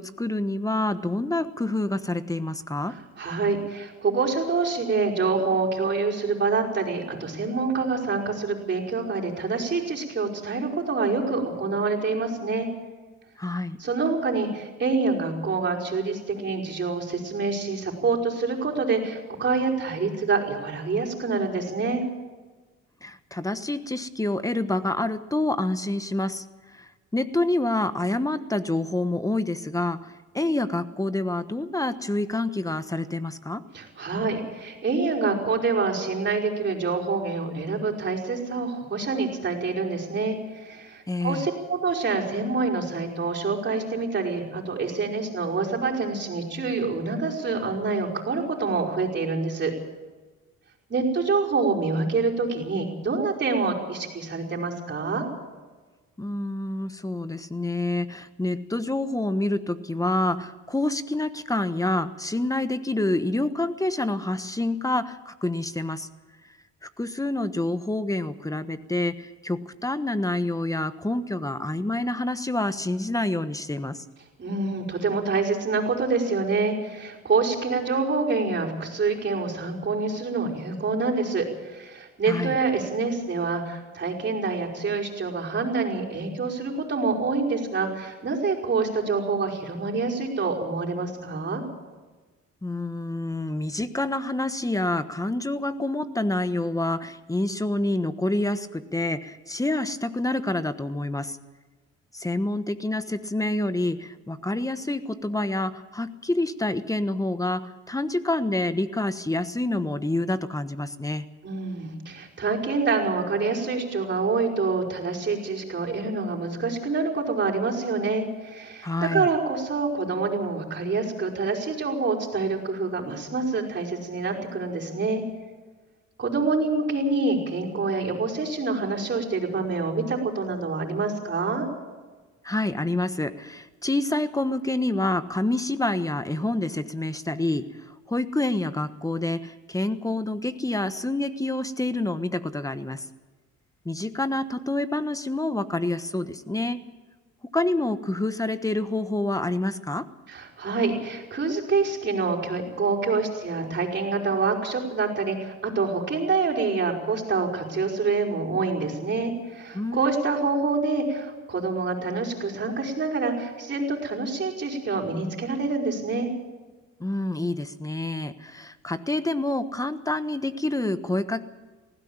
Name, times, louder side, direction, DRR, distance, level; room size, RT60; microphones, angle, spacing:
voice 1, 0.0-3.0 13.4-13.8 23.0-33.6 41.1-41.5 56.2-66.1 66.4-66.5 67.0-74.0 82.3-82.6 92.6-101.4 102.1-111.2 118.8-119.3 132.4-143.0 143.8-146.8 147.5-150.1 159.7-160.4 167.0-171.4, left 2 dB, 10° left, 12 dB, 1.2 m, -27 dB
voice 2, 3.2-12.7 13.8-22.0 33.7-49.7 50.9-55.3 74.4-91.6 111.4-125.2 126.2-131.7 150.3-166.3, right 4 dB, 35° right, -2 dB, 5.3 m, -26 dB
19.0 x 16.5 x 8.9 m, 1.3 s
cardioid pair, 90°, 30 cm